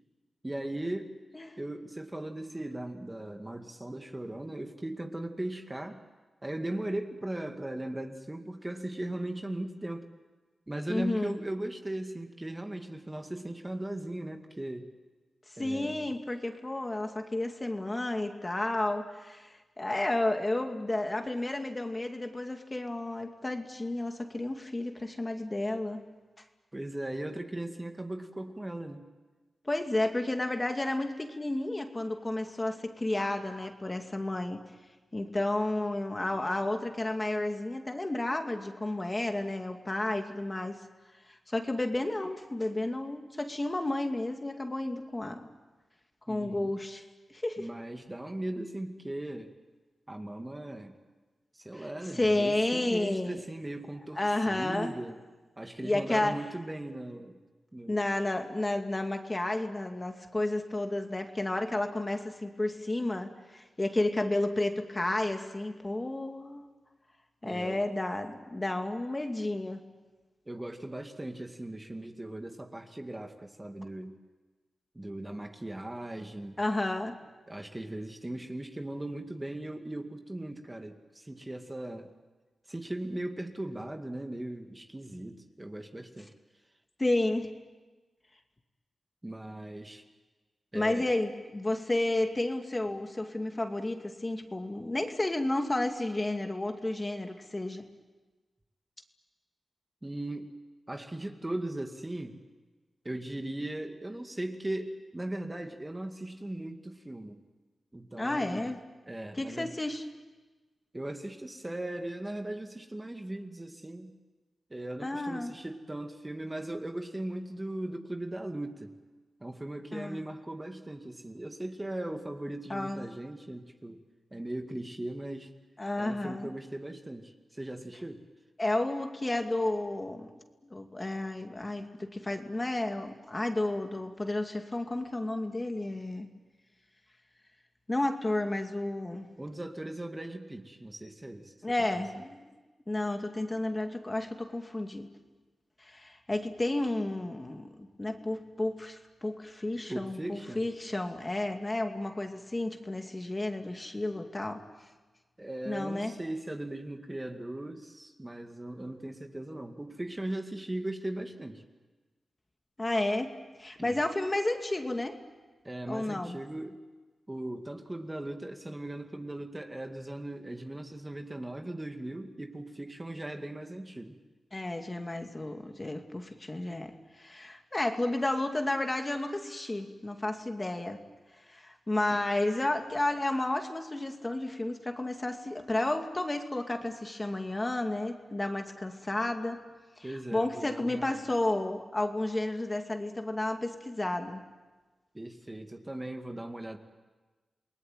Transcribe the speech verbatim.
E aí, eu, você falou desse, da, da Maldição da Chorona, eu fiquei tentando pescar, aí eu demorei pra, pra lembrar desse filme, porque eu assisti realmente há muito tempo. Mas eu lembro que eu, Uhum. eu gostei, assim, porque realmente no final você sente uma dorzinha, né? Porque, Sim, porque, pô, ela só queria ser mãe e tal. É, eu, eu- da- a primeira me deu medo e depois eu fiquei, ó, tadinha, ela só queria um filho pra chamar de dela. pois é, e outra criancinha acabou que ficou com ela, né? Pois é, porque na verdade era muito pequenininha quando começou a ser criada, né, por essa mãe. Então, a, a outra que era maiorzinha até lembrava de como era, né, o pai e tudo mais. Só que o bebê não, o bebê não, só tinha uma mãe mesmo e acabou indo com a com o Uhum. Ghost. Mas dá um medo, assim, porque a mama, sei lá, ela é meio sinistra, Sim. assim, meio Aham. contorcida. Acho que eles E mandaram aquela muito bem no, no... na, na, na, na maquiagem, na- nas coisas todas, né? Porque na hora que ela começa assim por cima e aquele cabelo preto cai assim, pô, é, É, dá, dá um medinho. eu gosto bastante, assim, dos filmes de terror, dessa parte gráfica, sabe? Do, do, da maquiagem. Aham. Acho que às vezes tem uns filmes que mandam muito bem e eu, e eu curto muito, cara. Sentir essa... Sentir meio perturbado, né? Meio esquisito. Eu gosto bastante. Sim. Mas... Mas e é, aí, você tem o seu, o seu filme favorito, assim, tipo, nem que seja não só nesse gênero, outro gênero que seja. hum, acho que de todos, assim, eu diria... Eu não sei, porque, na verdade, eu não assisto muito filme. Ah, é? Então, O é, que na que você verdade... assiste? Eu assisto série, na verdade eu assisto mais vídeos, assim. É, eu não costumo Ah, assistir tanto filme, mas eu, eu gostei muito do, do Clube da Luta. É um filme que eh, me ah, marcou bastante, assim. Eu sei que é o favorito de muita ah, gente, tipo, é meio clichê, mas é um filme que eu aham. gostei bastante. Você já assistiu? É o que é do, do, é, ai, ai, do que faz, não é, ai, do, do Poderoso Chefão, como que é o nome dele? É, não ator, mas o, Um dos atores é o Brad Pitt, não sei se é esse que você está pensando. é, não, eu tô tentando lembrar, de, eu acho que eu tô confundindo. É que tem um, né, Pulp, Pulp, Pulp Pulp Fiction, Pulp Fiction? Fiction, é, né, alguma coisa assim, tipo nesse gênero, estilo e tal. É, Não, não né? sei se é do mesmo criador, mas eu, eu não tenho certeza não. Pulp Fiction eu já assisti e gostei bastante. Ah, é? Mas é um filme mais antigo, né? É Ou mais não? antigo, o, tanto o Clube da Luta, se eu não me engano, o Clube da Luta é dos anos, é de mil novecentos e noventa e nove ou dois mil, e Pulp Fiction já é bem mais antigo. É, já é mais o, já é, Pulp Fiction já é. É, Clube da Luta, na verdade, eu nunca assisti, não faço ideia. É, Mas eu- olha, é uma ótima sugestão de filmes para começar a para eu talvez colocar para assistir amanhã, né? Dar uma descansada. pois é, Bom que vou você dar me uma. passou alguns gêneros dessa lista, eu vou dar uma pesquisada. Perfeito, eu também vou dar uma olhada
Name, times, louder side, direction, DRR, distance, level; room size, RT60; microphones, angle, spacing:
voice 1, 0.4-1.1 1.6-6.0 6.4-10.1 10.7-14.9 15.6-16.1 26.7-29.0 46.3-46.7 47.6-49.5 50.1-50.9 51.5-55.2 55.6-57.4 57.7-58.0 67.4-67.8 70.5-74.1 74.9-76.6 77.5-82.1 82.7-86.3 89.2-90.0 90.7-91.1 100.0-100.5 100.9-102.4 103.0-107.4 107.9-108.8 109.1-109.7 110.9-114.1 114.7-118.9 119.4-124.0 124.3-125.5 126.0-128.2 139.4-141.5 141.9-142.0 149.9-150.6 155.4-161.6 163.8-164.0 165.6-166.8 167.3-174.2 182.1-182.2 190.0-191.2 195.1-196.8, right 1 dB, 20° right, 5 dB, 2.2 m, -38 dB
voice 2, 10.9-11.3 15.6-26.0 29.7-34.6 35.1-40.8 41.5-45.5 46.3-47.0 47.3-47.7 51.7-51.8 52.1-53.4 54.2-54.9 55.8-56.4 57.9-66.7 67.4-69.8 76.6-77.2 87.0-87.5 90.7-97.8 108.2-108.8 109.3-110.0 115.0-115.5 119.9-120.2 122.7-123.1 125.8-126.5 128.6-130.3 130.7-136.3 137.9-139.3 141.6-142.4 142.9-145.1 145.8-154.6 155.7-156.1 162.8-163.3 163.6-165.2 165.8-166.4 174.5-181.0 181.5-189.6 190.0-194.4, left 2 dB, 25° left, 5 dB, 2.3 m, -32 dB
28.5 x 19.5 x 9.1 m, 1.3 s
cardioid pair, 65°, 0 cm